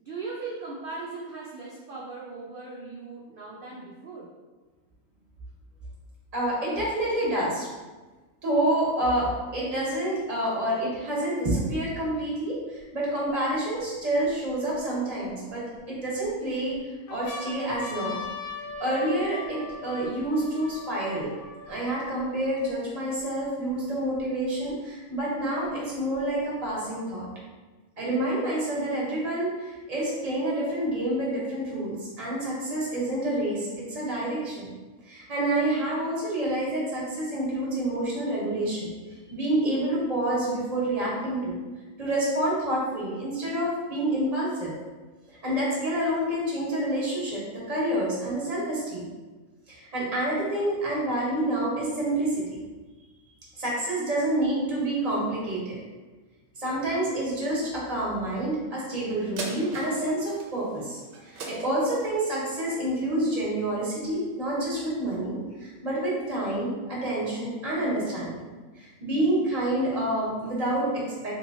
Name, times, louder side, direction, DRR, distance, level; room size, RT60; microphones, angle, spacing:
voice 1, 0.0-4.3, right 3 dB, 85° right, -4 dB, 0.4 m, -38 dB
voice 2, 6.3-7.7 8.4-16.7 17.1-18.2 18.8-21.3 21.7-27.2 28.0-34.7 35.0-38.9 39.3-41.6 42.0-44.7 45.3-49.0 49.7-52.6 53.6-55.8 56.6-61.0 61.2-68.5 68.8-71.3, right 1 dB, 30° right, -6 dB, 1.0 m, -28 dB
sound 1, 12.8-12.9 13.5-14.8 15.5-16.3 16.7-16.8 17.1-22.7 23.4-23.5 23.7-24.7 25.6-26.7, left 4 dB, 75° left, 0.5 m, -40 dB
sound 2, 59.4-64.1 64.6-64.7, right 3 dB, 70° right, 0.9 m, -41 dB
3.3 x 3.0 x 2.6 m, 1.3 s
omnidirectional pair, 1.5 m